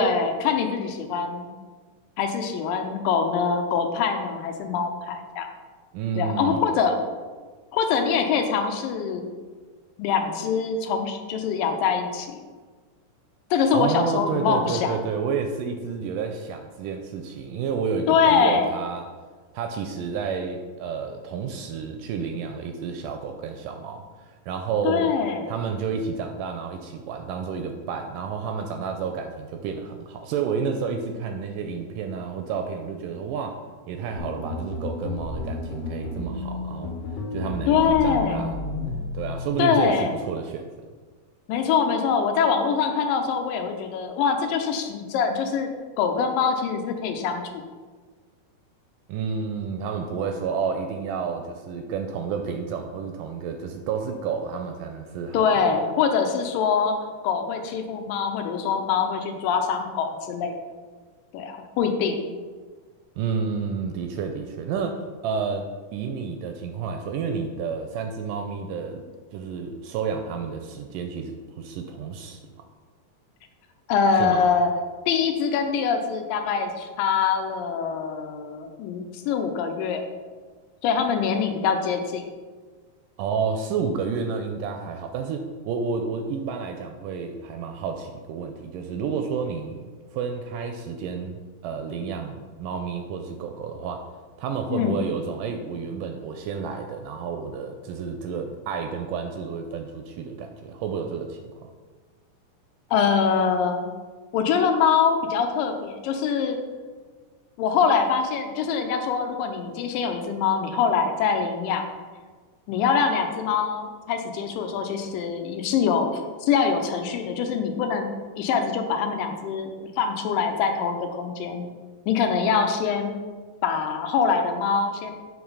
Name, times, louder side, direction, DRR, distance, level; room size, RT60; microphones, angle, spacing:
voice 1, 0.0-1.5 2.2-5.5 6.2-7.0 7.7-9.3 10.0-12.4 13.5-15.0 18.1-18.7 24.8-25.5 37.7-38.4 39.6-40.2 41.5-45.7 46.0-47.4 55.3-57.0 57.2-60.5 61.3-62.4 73.9-74.7 75.1-80.1 80.8-82.2 94.7-95.0 102.9-103.9 104.3-106.6 107.6-111.9 112.7-118.1 118.4-121.7 122.1-123.1 123.6-125.1, left 6 dB, 80° left, 5 dB, 2.3 m, -24 dB
voice 2, 5.9-6.6 13.7-19.1 19.5-25.1 25.5-33.6 33.9-36.9 37.3-38.5 39.1-40.9 49.1-55.8 63.2-69.0 69.3-72.6 74.2-74.5 83.2-94.1 94.4-101.7, right 5 dB, 80° right, 5 dB, 1.9 m, -30 dB
sound 1, 34.2-39.5, left 2 dB, 65° left, 2.2 m, -32 dB
7.6 x 3.9 x 5.5 m, 1.4 s
omnidirectional pair, 4.1 m